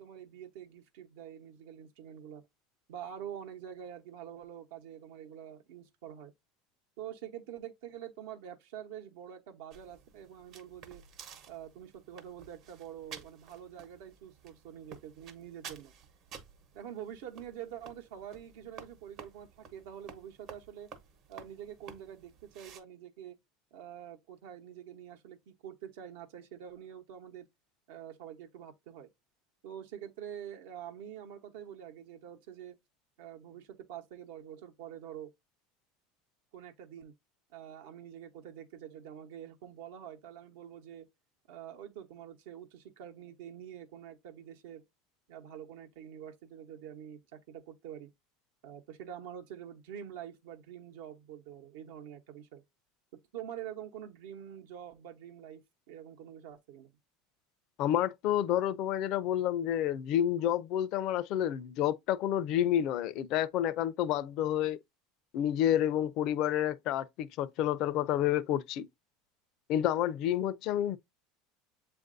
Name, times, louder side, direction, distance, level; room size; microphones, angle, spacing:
voice 1, 0.0-2.4 2.9-6.3 7.0-11.0 11.5-15.9 16.7-20.9 21.3-23.4 23.7-27.5 27.9-29.1 29.6-32.8 33.2-35.3 36.5-37.1 37.5-41.1 41.5-44.8 45.3-48.1 48.6-52.6 53.3-56.9, right 10 dB, 80° right, 0.9 m, -46 dB
sound 1, 9.7-22.8, right 6 dB, 55° right, 0.9 m, -53 dB
voice 2, 57.8-64.8 65.3-68.9 69.7-71.0, left 11 dB, 60° left, 0.5 m, -29 dB
7.4 x 2.5 x 2.6 m
supercardioid pair, 110°, 0 cm